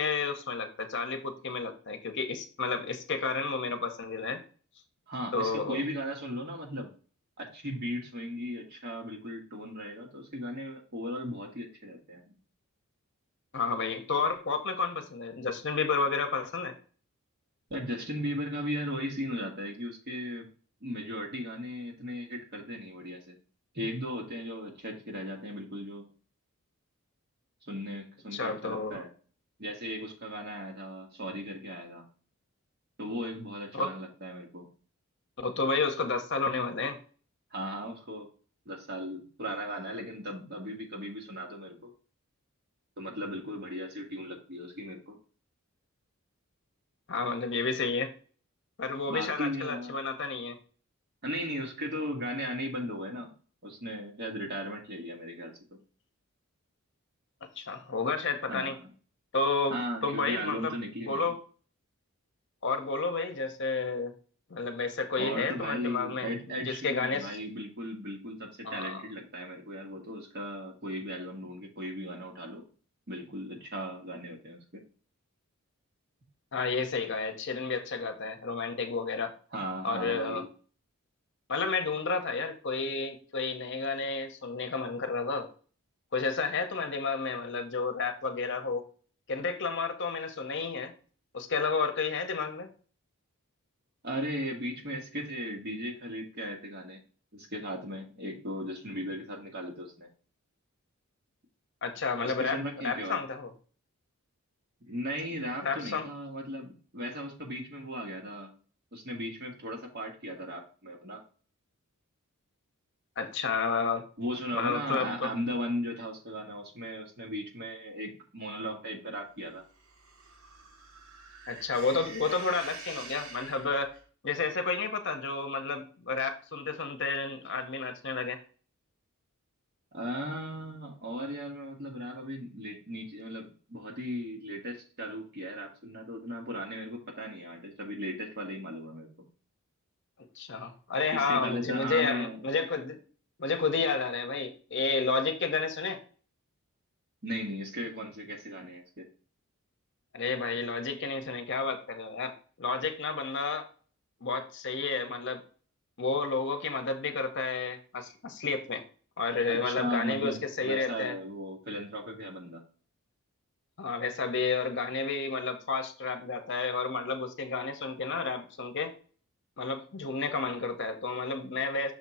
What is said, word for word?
उसमें लगता है, चार्ली पुथ के में लगता है, क्योंकि इस मतलब इसके कारण वो मेरा पसंदीदा है। हाँ, तो इसका कोई भी गाना सुन लो ना, मतलब अच्छी बीट्स होंगी, अच्छा बिल्कुल टोन रहेगा, तो उसके गाने ओवरऑल बहुत ही अच्छे रहते हैं। हाँ हाँ भाई, तो और पॉप में कौन पसंद है? जस्टिन बीबर वगैरह पसंद है? पर जस्टिन बीबर का भी यार वही सीन हो जाता है कि उसके मेजोरिटी गाने इतने हिट करते नहीं बढ़िया से। एक दो होते हैं जो अच्छे अच्छे रह जाते हैं बिल्कुल, जो सुनने सुन के अच्छा, अच्छा तो लगता है। जैसे एक उसका गाना आया था, सॉरी करके आया था, तो वो एक बहुत अच्छा गाना लगता है मेरे को। तो, तो भाई उसको दस साल होने वाले हैं। हाँ हाँ, उसको दस साल पुराना गाना है, लेकिन तब अभी भी कभी भी सुना दो मेरे को, तो मतलब बिल्कुल बढ़िया सी ट्यून लगती है उसकी मेरे को। हाँ मतलब ये भी सही है, पर वो भी शायद बाकी आजकल अच्छे अ, बनाता नहीं है। नहीं नहीं, उसके तो गाने आने ही बंद हो गए ना, उसने शायद रिटायरमेंट ले लिया मेरे ख्याल से तो। अच्छा होगा शायद, पता नहीं। हाँ तो हाँ, तो नहीं अभी भाई एल्बम तो मतलब निकली नहीं बोलो, है। और बोलो भाई, जैसे मतलब ऐसा कोई और है तो तुम्हारे भाई दिमाग एड में एड जिसके शीरन गाने है स- भाई, बिल्कुल बिल्कुल सबसे टैलेंटेड हाँ लगता है मेरे को यार वो तो। उसका कोई भी एल्बम ढूंढ के कोई भी गाना उठा लो, बिल्कुल अच्छा गाने होते हैं उसके। हाँ, ये सही कहा है, शेरन भी अच्छा गाता है रोमांटिक वगैरह। हाँ और हाँ वही। अ, मतलब मैं ढूंढ रहा था यार, कोई कोई नए गाने सुनने का मन कर रहा था। कुछ ऐसा है तुम्हारे दिमाग में, मतलब जो रैप वगैरह हो? केंड्रिक लमार तो मैंने सुना ही है, उसके अलावा और कोई है दिमाग में? अरे बीच में इसके थे, डीजे खलीद के आए थे गाने इसके साथ में, एक तो जस्टिन बीबर के साथ निकाले थे उसने। अच्छा, मतलब उसको सुन रैप रखे हैं रैप क्या भाई? सॉन्ग था वो? नहीं रैप रैप तो नहीं था, सॉन्ग? मतलब वैसा उसका बीच में वो आ गया था, उसने बीच में थोड़ा सा पार्ट किया था रैप में अपना। अच्छा वो सुना होगा ना, मतलब तो, तो आई एम द वन जो था उसका गाना, उसमें उसने बीच में एक मोनोलॉग टाइप का रैप किया था। अच्छा, वो तो वो तो थोड़ा अलग सीन हो गया, मतलब जैसे ऐसे कोई नहीं पता जो मतलब रैप सुनते सुनते आदमी नाचने लगे। आ, और यार मैं मतलब रैप अभी लेट नीचे मतलब बहुत ही लेटेस्ट चालू किया है रैप सुनना, तो उतना पुराने मेरे को पता नहीं है आर्टिस्ट, अभी लेटेस्ट वाला ही मालूम है मेरे को। अच्छा, अरे इससे हाँ, मुझे पहले मुझे हाँ। मुझे खुद मुझे खुद ही याद आ रहा है भाई, ये लॉजिक के गाने सुने? नहीं नहीं, इसके कौन से कैसे गाने हैं इसके? अरे भाई लॉजिक के नहीं सुने, क्या बात कर रहे हो यार? लॉजिक ना बंदा बहुत सही है, मतलब वो लोगों की मदद भी करता है अस, असलियत में, और अच्छा, मतलब गाने भी उसके मतलब सही वैसा रहते हैं। है वो, फिलंथ्रोपिक है बंदा। हाँ वैसा भी है, और गाने भी मतलब फास्ट रैप गाता है, और मतलब उसके गाने सुन के ना, रैप सुन के मतलब झूमने का मन करता है, तो मतलब मैं वैसे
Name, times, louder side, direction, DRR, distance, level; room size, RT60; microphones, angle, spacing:
voice 1, 0.0-4.4 5.3-5.8 13.5-16.8 28.3-29.0 33.7-33.9 35.4-37.0 47.1-48.1 48.8-50.6 57.4-58.8 59.3-61.4 62.6-64.1 64.5-67.3 68.6-69.0 76.5-79.3 79.8-80.4 81.5-85.5 86.1-88.9 89.3-90.9 91.3-92.7 101.8-103.5 105.6-106.1 113.2-114.1 114.5-115.3 121.5-123.9 124.2-128.4 140.4-143.0 143.4-146.0 150.1-153.7 154.2-155.4 156.0-158.8 159.2-161.1 163.8-168.9 169.6-171.9, left 4 dB, 55° left, 7 dB, 0.8 m, -31 dB
voice 2, 5.1-6.9 7.4-12.2 17.7-20.5 20.8-23.4 23.7-26.1 27.6-29.1 29.6-32.1 33.0-34.7 37.5-38.3 38.6-41.9 43.0-45.2 49.1-50.0 51.2-53.3 53.6-55.8 58.5-58.8 59.7-61.3 65.2-72.6 73.1-74.8 79.5-80.5 94.0-97.0 97.3-100.1 102.2-103.2 104.9-108.5 108.9-111.2 114.2-119.6 129.9-139.1 141.1-142.4 147.2-149.1 159.5-162.6, equal, 50° right, 1 dB, 1.5 m, -37 dB
sound 1, 119.7-124.0, right 4 dB, 70° right, 1.0 m, -46 dB
6.4 x 3.6 x 4.2 m, 0.40 s
head